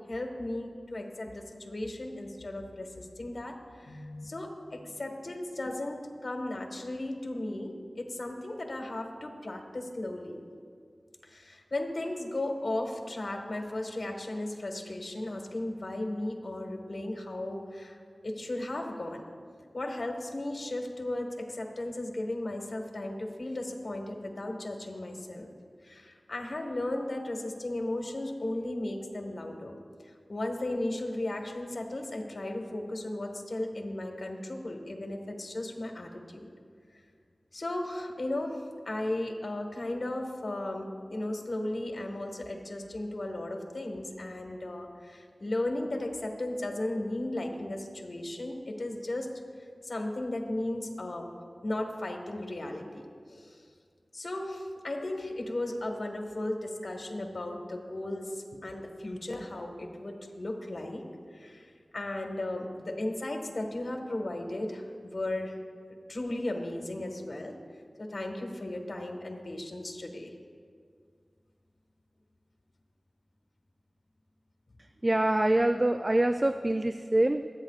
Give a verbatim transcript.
help me to accept the situation instead of resisting that. So, acceptance doesn't come naturally to me, it's something that I have to practice slowly. When things go off track, my first reaction is frustration, asking why me or replaying how it should have gone. What helps me shift towards acceptance is giving myself time to feel disappointed without judging myself. I have learned that resisting emotions only makes them louder. Once the initial reaction settles, I try to focus on what's still in my control, even if it's just my attitude. So, you know, I uh, kind of, um, you know, slowly I'm also adjusting to a lot of things and uh, learning that acceptance doesn't mean liking the situation. It is just something that means uh, not fighting reality. So, I think it was a wonderful discussion about the goals and the future, how it would look like. And um, the insights that you have provided were truly amazing as well. So, thank you for your time and patience today. Yeah, I also I also feel the same.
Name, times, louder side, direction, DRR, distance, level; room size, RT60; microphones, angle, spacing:
voice 1, 0.1-10.4 11.2-19.2 19.7-25.5 25.8-29.7 30.3-36.5 37.5-49.3 49.8-51.3 51.6-53.0 53.3-53.6 54.1-61.0 61.3-65.6 66.1-67.6 68.0-70.3, left 1 dB, 65° left, 3 dB, 1.5 m, -35 dB
voice 2, 74.8-77.5, right 1 dB, 30° right, 8 dB, 0.4 m, -25 dB
24.0 x 9.2 x 2.4 m, 2.1 s
wide cardioid pair, 50°, 0 cm